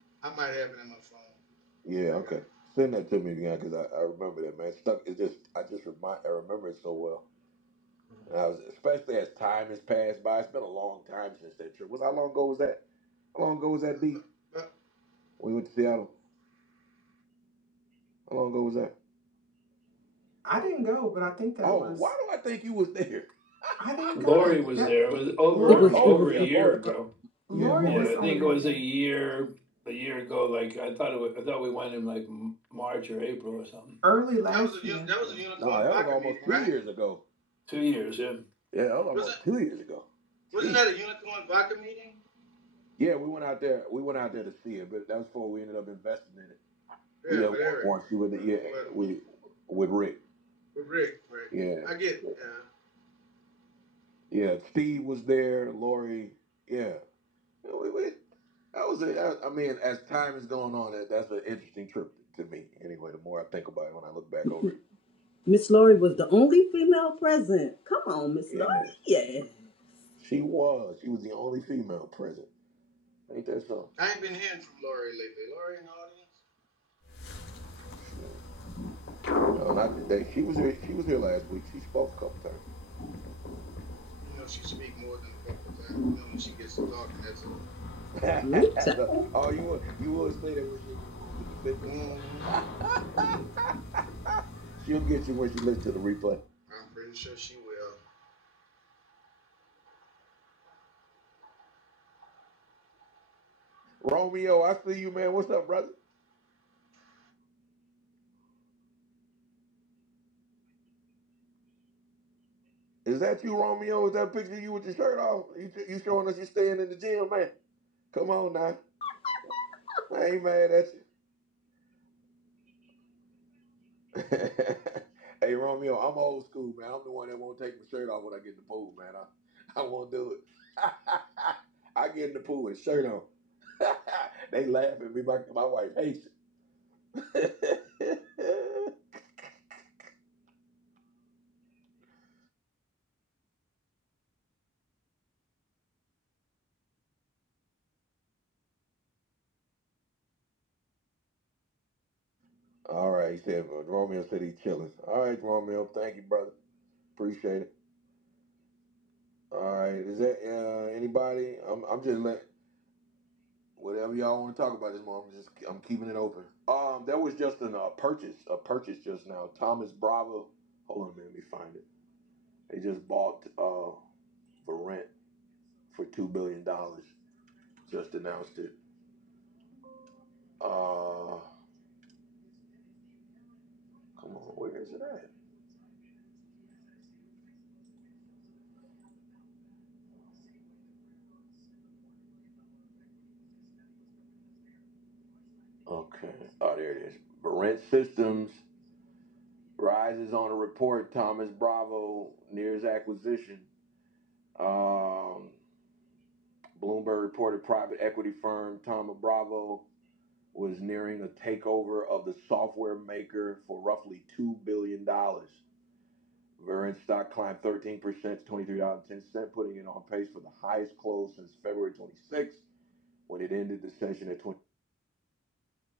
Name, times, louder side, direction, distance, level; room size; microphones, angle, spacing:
voice 1, 0.2-1.3 2.2-2.3 8.1-8.3 14.5-14.7 34.5-36.7 39.1-39.4 40.5-42.2 47.2-47.9 48.3-48.9 49.7-49.8 50.7-51.5 51.8-52.7 74.0-76.2 77.6-77.9 83.9-87.6 91.8-92.5 96.7-98.3 99.1-99.2 99.9-100.9 101.4-102.6 103.0-103.3 103.7-103.9 106.9-107.3, right 3 dB, 85° right, 2.8 m, -35 dB
voice 2, 1.8-7.2 8.3-12.8 13.3-14.2 15.4-16.1 18.3-18.9 21.6-23.3 23.6-24.5 25.9-26.9 27.5-28.1 35.6-37.2 38.7-40.0 40.6-40.8 43.0-46.5 47.3-49.2 49.7-50.2 51.5-51.9 52.2-52.3 54.3-56.3 56.7-57.0 57.6-58.2 58.7-62.1 62.3-64.7 68.5-68.9 70.2-72.5 73.3-73.9 78.0-78.4 79.5-82.6 88.1-91.4 91.6-92.1 92.5-94.5 94.8-96.4 104.0-105.9 113.1-117.5 118.1-118.8 119.4-119.5 120.1-121.0 124.1-129.3 129.6-131.6 132.0-133.3 133.6-136.3 137.1-140.1 152.8-156.5 157.2-157.7 159.5-162.4 163.8-170.5 170.9-171.8 172.7-174.0 174.7-175.1 175.9-177.1 177.9-178.7 179.8-180.2 180.6-181.6 184.2-185.3 195.9-198.6 199.8-203.6 204.6-205.5 206.8-209.8 210.5-215.6 216.6-222.6 223.3-224.5, right 4 dB, 35° right, 0.4 m, -31 dB
voice 3, 20.4-22.0 23.8-24.9 25.5-26.0 27.5-28.8 34.0-35.1, right 2 dB, 60° right, 4.8 m, -28 dB
voice 4, 24.2-27.0 27.9-29.5 29.9-33.9 37.7-38.4, equal, 10° right, 2.1 m, -28 dB
voice 5, 25.7-26.2 27.5-28.0 64.4-64.7 65.5-69.5 88.4-88.7 119.0-120.0, left 1 dB, 25° left, 0.5 m, -23 dB
sound 1, 77.1-96.4, left 1 dB, 60° left, 4.3 m, -37 dB
14.5 x 5.1 x 2.3 m
head